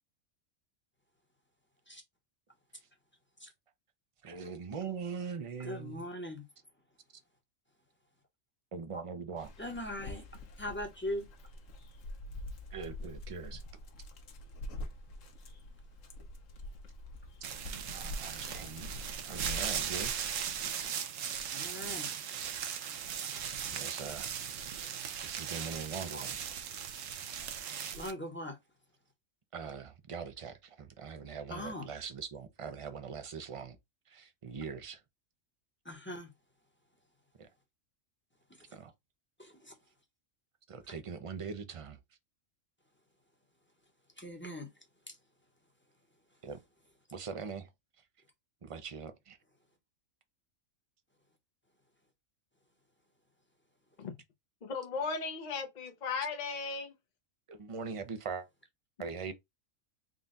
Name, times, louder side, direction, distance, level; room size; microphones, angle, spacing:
voice 1, 4.2-6.0 8.7-9.5 12.7-13.6 17.9-19.0 19.3-20.1 23.7-24.3 24.8-24.9 25.2-26.5 29.5-33.8 34.1-35.0 37.4-37.5 38.7-38.9 40.7-42.0 46.4-46.6 47.1-47.7 48.6-49.4 57.5-58.4 59.0-59.3, right 5 dB, 40° right, 0.4 m, -41 dB
voice 2, 5.6-6.4 8.9-9.0 9.6-10.2 10.6-11.3 21.5-22.1 26.1-26.2 27.9-28.6 31.5-31.9 35.8-36.3 39.4-39.7 44.2-44.7 45.1-45.2, left 1 dB, 10° left, 0.8 m, -40 dB
Dog, 9.4-20.7, left 1 dB, 75° left, 1.2 m, -45 dB
sound 1, 17.4-28.1, right 8 dB, 75° right, 1.0 m, -38 dB
voice 3, 54.6-56.9, left 5 dB, 40° left, 0.7 m, -36 dB
3.9 x 2.3 x 3.9 m
omnidirectional pair, 1.4 m